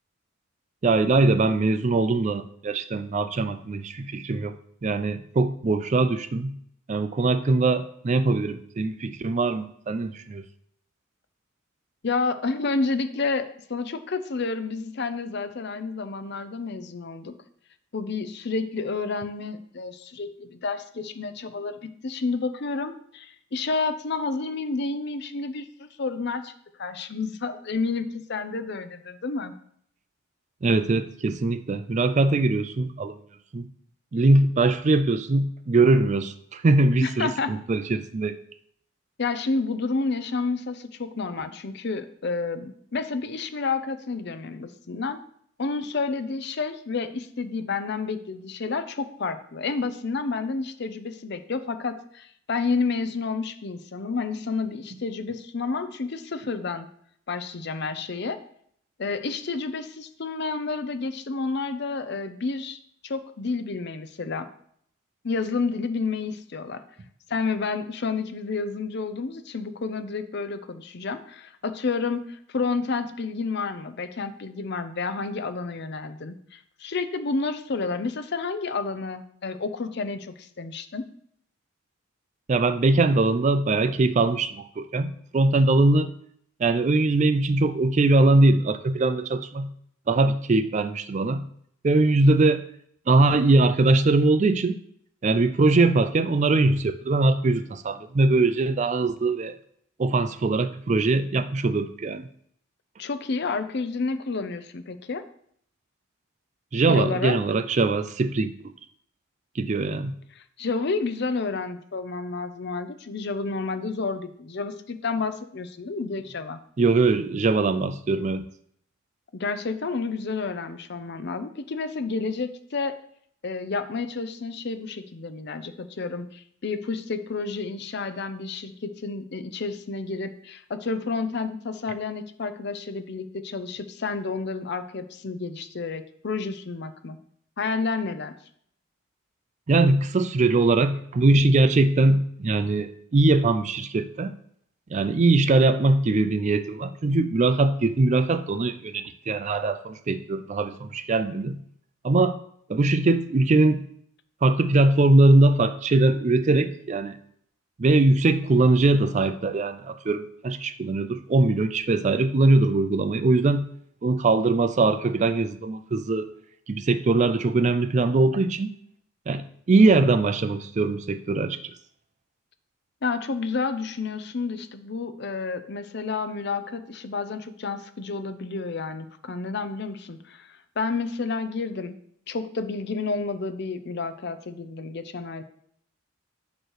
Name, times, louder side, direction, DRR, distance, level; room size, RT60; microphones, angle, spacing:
voice 1, 0.8-4.6 4.8-6.5 6.9-10.4 30.6-33.2 33.5-33.7 34.1-38.4 82.5-86.1 86.6-89.7 90.1-91.4 91.8-92.6 93.1-94.8 95.2-99.6 100.0-102.3 106.7-108.5 109.6-110.1 116.8-118.5 139.7-144.3 144.9-151.6 152.0-152.4 152.7-153.8 154.4-157.2 157.8-163.7 164.0-166.3 166.7-168.7 169.3-171.6, right 2 dB, 35° right, 12 dB, 0.4 m, -21 dB
voice 2, 12.0-17.3 17.9-26.5 26.8-29.5 37.0-37.6 39.2-45.2 45.6-56.9 57.3-58.4 59.0-64.5 65.2-66.8 67.3-81.1 103.0-105.2 106.9-107.4 110.3-116.6 119.3-123.0 123.4-137.2 137.6-138.3 173.0-182.0 182.3-185.4, left 4 dB, 55° left, 11 dB, 0.6 m, -30 dB
9.0 x 3.1 x 6.4 m, 0.67 s
head